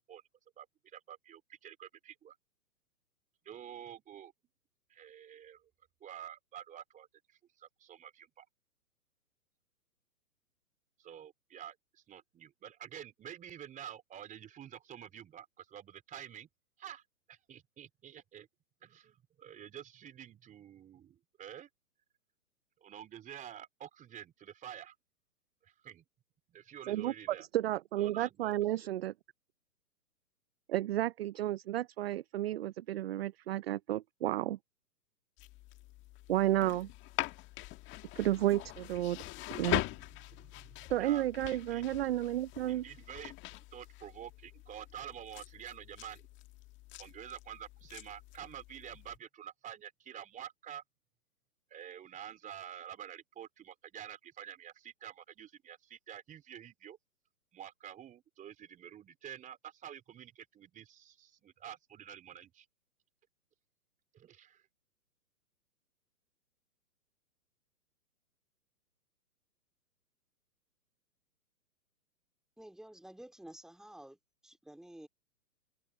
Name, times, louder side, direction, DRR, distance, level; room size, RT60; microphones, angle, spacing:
voice 1, 0.6-2.4 3.4-4.3 4.9-5.7 6.0-8.5 11.0-16.5 16.8-18.5 18.8-21.7 22.8-25.0 25.6-26.1 26.5-27.5 28.0-28.9 38.5-42.0 42.7-43.4 43.7-46.3 47.0-50.8 51.7-57.0 57.5-62.7 64.1-64.7, right 10 dB, 15° right, 3.4 m, -49 dB
voice 2, 27.5-29.1 30.7-34.6 36.3-36.9 38.2-39.2 39.6-39.8 40.9-42.8, right 14 dB, 45° right, 0.5 m, -32 dB
sound 1, 35.4-49.2, left 19 dB, 25° left, 1.8 m, -43 dB
voice 3, 72.6-74.2 74.4-75.1, right 1 dB, ahead, 2.8 m, -51 dB
open air
hypercardioid pair, 135°, 45 cm